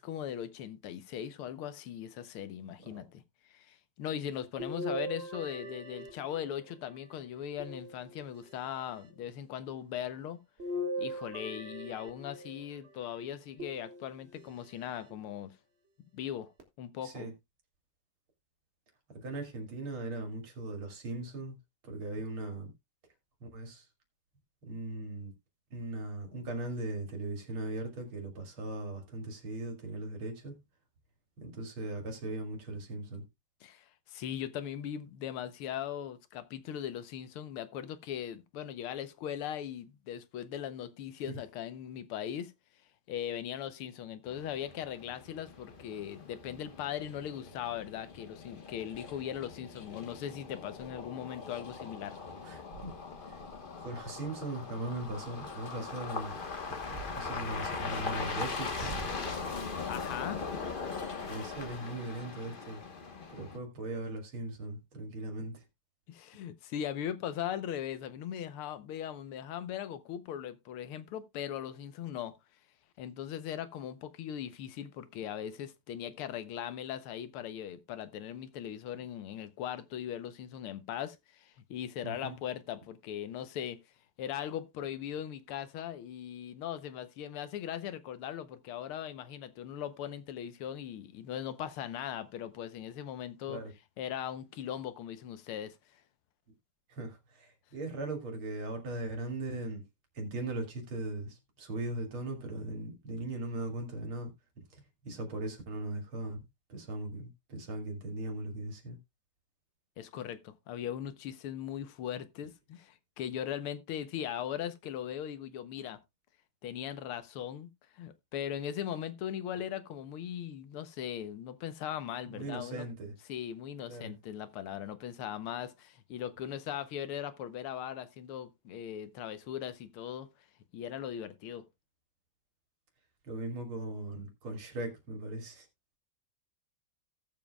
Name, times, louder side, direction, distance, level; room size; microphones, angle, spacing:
voice 1, 0.0-10.4 11.0-15.5 16.1-16.5 16.8-17.3 33.6-42.5 43.1-52.2 59.9-60.4 66.1-72.3 73.0-83.8 84.2-93.6 94.0-96.0 110.0-116.0 116.6-117.7 117.9-122.9 123.3-130.3 130.7-131.7, left 10 dB, 90° left, 1.7 m, -39 dB
sound 1, 4.6-6.9 7.6-8.6 10.6-12.7 13.6-14.5 15.1-15.2 16.6-16.7, equal, 30° right, 1.8 m, -40 dB
voice 2, 17.0-17.3 19.1-21.6 21.8-22.7 23.4-23.9 24.7-25.3 25.7-30.6 31.4-33.2 41.2-41.3 52.4-52.9 53.2-53.4 53.8-56.4 56.7-58.9 61.2-62.8 63.3-65.6 82.0-82.4 93.5-93.7 96.9-99.8 100.1-109.0 122.2-123.1 123.9-124.1 133.2-135.7, right 2 dB, 75° right, 3.2 m, -39 dB
sound 2, 44.3-63.6, left 4 dB, 35° left, 1.0 m, -40 dB
sound 3, 45.2-45.3 48.9-49.2 49.6-49.9 50.3-50.4 50.7-51.0 51.5-51.7 52.2-52.3 52.7-55.6 56.3-58.1 58.6-59.7 61.1-62.1, right 4 dB, 60° right, 2.5 m, -50 dB
17.0 x 7.3 x 2.3 m
omnidirectional pair, 2.3 m